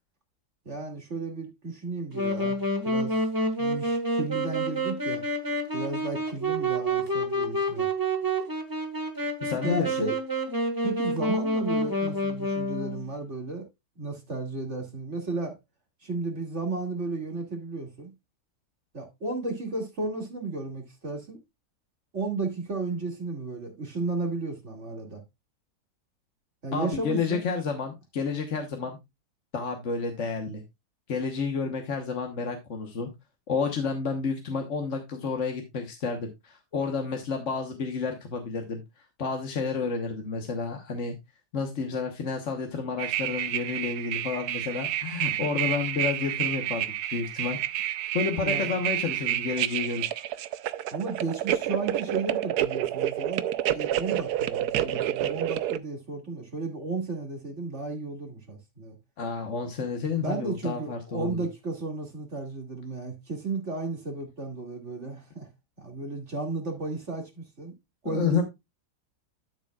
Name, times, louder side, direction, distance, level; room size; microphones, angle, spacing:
voice 1, 0.6-2.6 2.8-3.2 3.6-5.2 5.7-7.9 9.6-10.2 10.8-13.7 14.0-15.6 16.0-18.1 18.9-21.4 22.1-25.2 26.6-27.4 48.4-48.7 50.9-53.4 53.7-59.0 60.2-65.5 65.8-67.7 68.0-68.4, right 3 dB, 45° right, 2.6 m, -34 dB
Wind instrument woodwind instrument, 2.1-13.1, right 1 dB, 15° right, 1.5 m, -28 dB
voice 2, 9.4-10.1 26.7-29.0 29.5-30.6 31.1-33.1 33.5-41.1 41.5-46.9 47.1-47.6 48.1-50.0 59.2-61.4 68.0-68.4, left 5 dB, 50° left, 1.4 m, -30 dB
sound 1, 43.0-55.8, right 12 dB, 75° right, 1.1 m, -29 dB
12.0 x 6.9 x 2.3 m
omnidirectional pair, 1.7 m